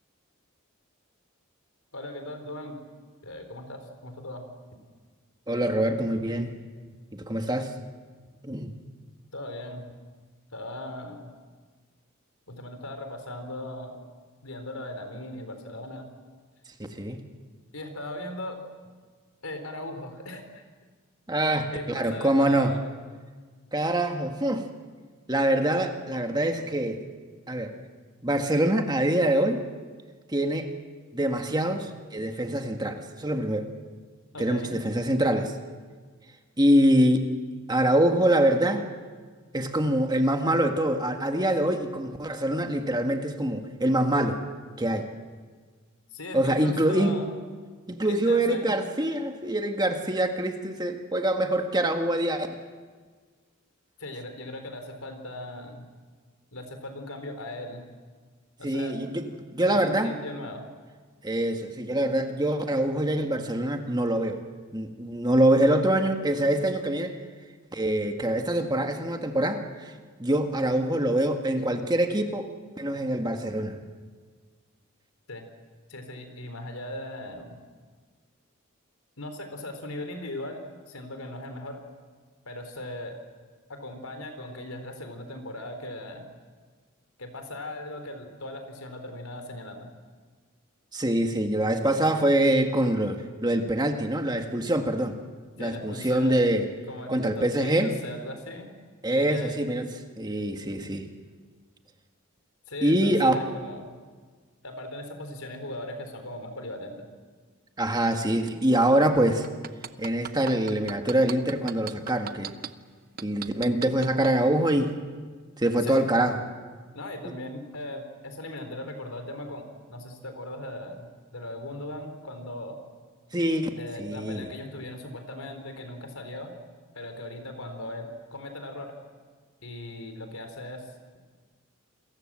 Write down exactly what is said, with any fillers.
Hola, ¿qué tal, Duván? Eh, ¿cómo estás? ¿Cómo está todo? Hola Roberto, muy bien. ¿Y tú cómo estás? Mm. Todo bien. Estaba, justamente estaba repasando, viendo lo de Lamine y el Barcelona, Sí, sí. y estaba viendo eh, Araujo. Ah, ¿Qué claro, piensas cómo de él? no. Carajo. mm. La verdad, la verdad es que, a ver, Barcelona a día de hoy tiene demasiados eh, defensas centrales. Eso es lo primero. Tiene muchas Ok. defensas centrales. Y Araujo, la verdad, es como el más malo de todos. A, a día de hoy, y como juega Barcelona, literalmente es como el más malo que hay. Sí, es O que sea, inclu- in- incluso inclusive Eric Christensen, García, sí, Eric García, Christensen juega mejor que Araujo a diario. sí, yo, yo creo que le hace falta, le hace falta un cambio a él. O sea, Sí, yo, yo la un verdad, cambio nuevo. eso, sí, yo la verdad, yo Araujo ya en el Barcelona no lo veo. N- No lo veo. El otro año, o sea, este año que viene, eh, que esta temporada, esta nueva temporada, yo Araujo lo veo en cualquier equipo, menos en el Barcelona. Sí, sí, sí. Y más allá de, no sé, o sea, su nivel individual siento que no es el mejor, pero se acompaña con que ya es la segunda temporada que, que pasa algo que el- toda la afición lo termina señalando. Sí, sí, la vez pasada fue con lo, lo del penalti, ¿no? La expulsión, perdón. Sí, La la expulsión expulsión de como al contra el minuto P S quince G. algo así. Eso sí, Eh, menos. Sí, sí, sí. sí, Y, entonces es ah, como, aparte en esa posición hay jugadores que son como más polivalentes. ajá, sí. Y ahora, pues, en esta eliminatoria del Inter, cuando lo sacaron, que literalmente fue sacar a Araujo y se fue todo al Sí, carajo. no, y también eh, esa eliminatoria recordó el tema con, no sé si te acuerdas de, de lo de Gundogan, cuando Sí, eh, la pelea que sí. ellos tuvieron supuestamente que nunca salió, pero que ahorita cuando él comete el error y lo que hace es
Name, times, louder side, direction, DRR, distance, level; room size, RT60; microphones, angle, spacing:
voice 1, 1.9-2.9 3.2-4.4 9.3-9.9 10.5-11.3 12.5-14.0 14.4-16.1 17.7-18.6 19.4-20.5 21.7-22.9 34.3-34.7 46.1-47.3 48.0-48.7 54.0-55.9 56.5-57.9 58.6-58.9 59.7-60.7 75.3-75.5 75.9-77.6 79.2-81.8 82.5-83.2 83.7-86.3 87.2-89.9 95.6-96.5 96.9-98.7 99.1-99.6 102.7-103.9 104.6-107.1 115.8-116.1 116.9-122.8 123.8-126.5 126.9-129.0 129.6-131.2, left 1 dB, 85° left, 7 dB, 4.2 m, -38 dB
voice 2, 5.5-6.5 7.1-7.7 8.4-8.7 17.0-17.2 21.3-22.7 23.7-24.7 25.3-27.0 27.5-27.8 28.2-29.6 30.3-30.7 31.1-33.7 34.4-35.5 36.6-37.2 37.7-38.9 39.5-44.4 44.8-45.1 46.3-47.2 47.9-52.6 58.6-60.2 61.2-64.4 64.7-67.2 67.7-69.9 70.2-72.5 72.8-73.8 90.9-95.2 95.6-96.7 97.1-98.0 99.0-99.9 100.2-101.1 102.8-103.4 107.8-109.5 110.0-112.5 113.2-114.9 115.6-116.4 123.3-123.7 124.0-124.5, right 1 dB, 20° right, 5 dB, 1.8 m, -24 dB
sound 1, 109.4-112.7 113.2-114.3 114.8-114.9, right 8 dB, 45° right, 0.8 m, -36 dB
29.0 x 22.5 x 7.7 m, 1.5 s
head